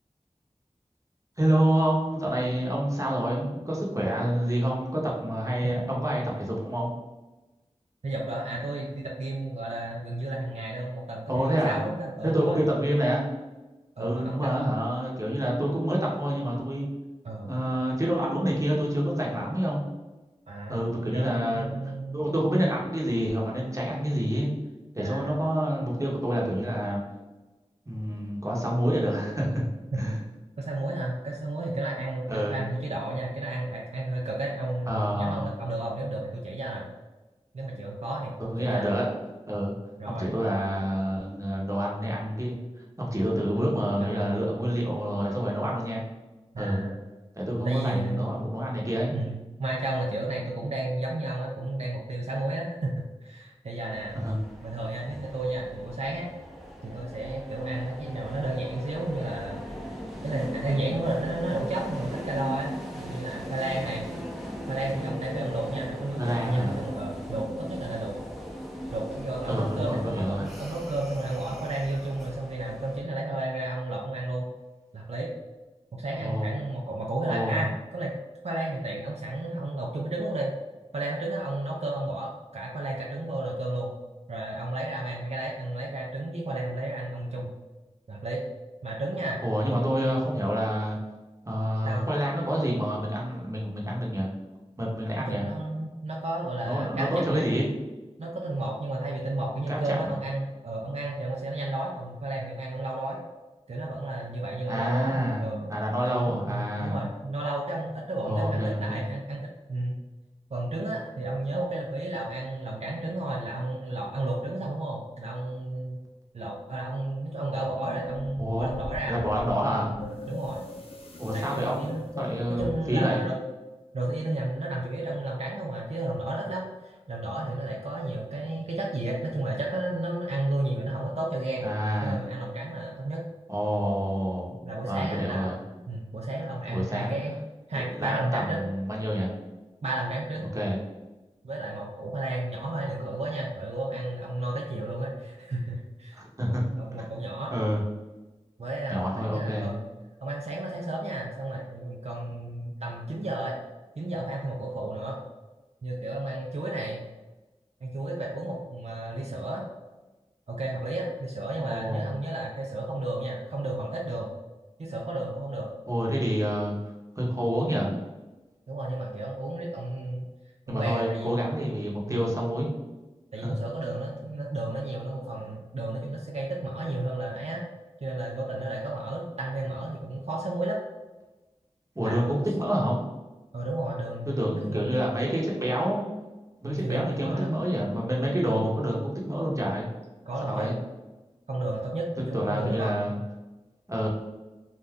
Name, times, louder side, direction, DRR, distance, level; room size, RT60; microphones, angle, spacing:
voice 1, 1.4-6.9 11.3-11.8 12.2-13.3 14.0-16.9 17.4-19.8 20.7-21.7 22.1-24.5 24.9-27.0 27.9-29.7 29.9-30.2 32.3-32.6 34.9-35.5 38.5-39.1 39.5-39.8 40.1-46.0 46.6-46.8 47.3-49.1 54.1-54.4 66.2-66.8 69.5-70.5 76.2-76.5 77.3-77.6 89.4-91.0 91.5-94.3 94.8-95.5 96.6-97.7 99.7-99.8 100.0-100.1 104.7-107.1 108.2-109.0 118.4-118.7 119.1-119.9 121.2-121.8 122.2-123.2 131.6-132.2 133.5-134.6 134.8-135.6 136.7-137.1 137.7-139.3 140.5-140.8 146.1-146.6 147.5-147.8 148.9-149.7 161.6-162.1 165.9-166.7 167.2-167.9 170.7-172.7 173.4-173.5 182.0-183.0 184.2-186.0 186.6-189.9 190.4-190.7 192.3-193.2 193.9-194.1, equal, 25° right, -3 dB, 0.8 m, -28 dB
voice 2, 8.0-12.6 14.0-14.7 17.2-17.5 20.5-22.2 25.0-25.4 29.9-30.1 30.6-36.9 37.5-38.9 40.0-40.3 44.0-44.5 46.5-46.9 47.6-48.3 49.1-54.2 54.6-56.3 56.8-59.6 60.2-64.1 64.7-68.1 68.9-74.5 74.9-75.4 75.9-78.1 78.4-80.6 80.9-83.9 84.3-87.6 88.1-88.5 88.8-89.4 89.8-90.0 91.8-92.1 95.3-97.5 98.2-103.2 103.7-105.6 106.1-110.0 110.5-116.0 116.3-119.6 120.3-120.6 121.3-122.0 122.5-123.4 123.9-131.7 132.0-133.2 134.6-135.6 135.9-137.4 137.7-138.6 139.8-140.5 141.4-146.2 146.7-147.6 148.6-149.8 150.2-153.6 154.0-155.2 155.8-157.1 157.8-159.6 160.5-164.3 164.8-165.7 168.7-170.3 170.7-171.4 172.1-172.3 173.3-177.6 178.0-180.8 182.0-182.5 183.5-185.0 186.6-187.6 188.5-188.7 190.2-190.8 191.5-193.1, right 2 dB, 65° right, -2 dB, 0.4 m, -32 dB
sound 1, 53.9-73.0, equal, ahead, 0.6 m, -39 dB
Jazz Voktebof Bells, 117.9-123.0, left 1 dB, 55° left, 0.5 m, -39 dB
2.6 x 2.3 x 3.5 m, 1.1 s
wide cardioid pair, 45°, 12 cm